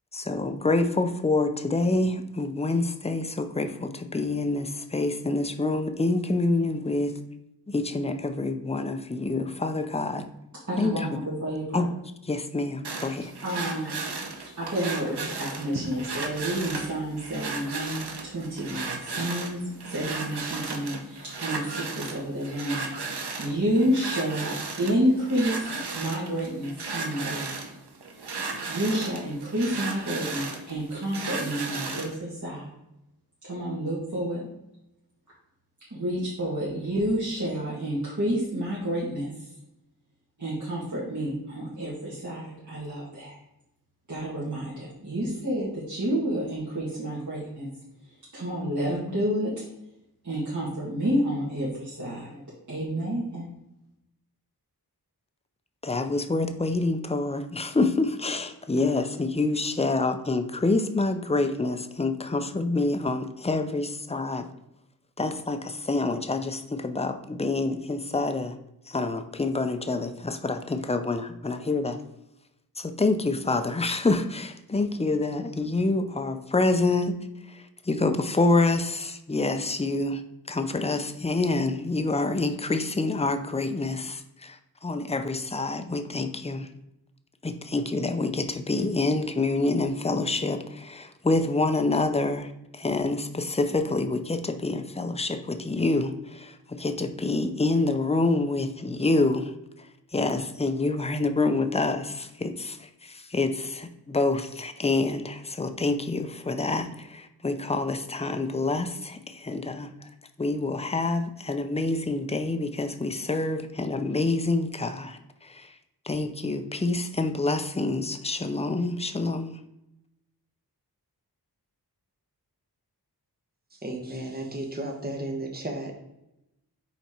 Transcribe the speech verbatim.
So grateful for today, Wednesday. So grateful to be in this space, in this room, in communion with each and every one of you. Father God, thank you. Oh, yes, ma'am. Go ahead. Um, I put in the affirmation yesterday. Reading Psalm seventy-one twenty. Psalm seventy-one twenty. And sisters over there. You shall increase my greatness in my life. You shall increase my greatness and comfort me on every side. Come on, look for it. Reach for it. You shall increase my greatness and comfort me on every side. I love that. Got a reminder. You said that you will increase my greatness. Come on, let him do it and comfort me on every side. Amen. That was worth waiting for. Yes, you shall increase my greatness and comfort me on every side. That's like a sandwich. I just think about being inside a, I don't know, peanut butter and jelly. That's what I think of when I, when I hear that. So thank you, Father. Thank you that you are present. You go before us. Yes, you comfort us, and you are increasing our greatness on every side. We thank you. We thank you that we get to be in communion and fellowship with one another, and specifically we get to be in fellowship with you. We get to be in the room with you. Yes, and you are in the room with us. It's it's both and. So thank you for that. We call this time blessed, and uh, we will have an amazing day because we serve an amazing God. Thank you. Peace and blessings. Shalom, shalom. Amen. I did drop that in the chat.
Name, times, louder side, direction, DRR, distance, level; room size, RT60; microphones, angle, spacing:
voice 1, 0.1-7.1 7.7-10.3 10.8-11.1 11.7-11.8 12.3-13.3 55.8-64.5 65.2-68.6 68.9-72.0 72.8-77.2 77.5-80.2 80.5-86.7 87.4-99.5 100.1-109.9 110.4-115.8 116.0-119.6, left 2 dB, 15° left, 8 dB, 0.6 m, -27 dB
voice 2, 10.7-11.8 13.4-14.0 14.6-19.6 19.9-27.6 28.7-32.7 33.4-34.5 35.9-39.3 40.4-43.3 44.1-47.7 48.3-49.5 50.2-52.4 52.7-53.5, equal, 45° right, -8 dB, 2.0 m, -29 dB
sound 1, 12.8-32.2, right 4 dB, 80° right, 0.9 m, -35 dB
voice 3, 123.7-125.9, right 1 dB, 25° right, 1 dB, 1.2 m, -34 dB
5.8 x 4.3 x 4.3 m, 0.87 s
wide cardioid pair, 65°, 39 cm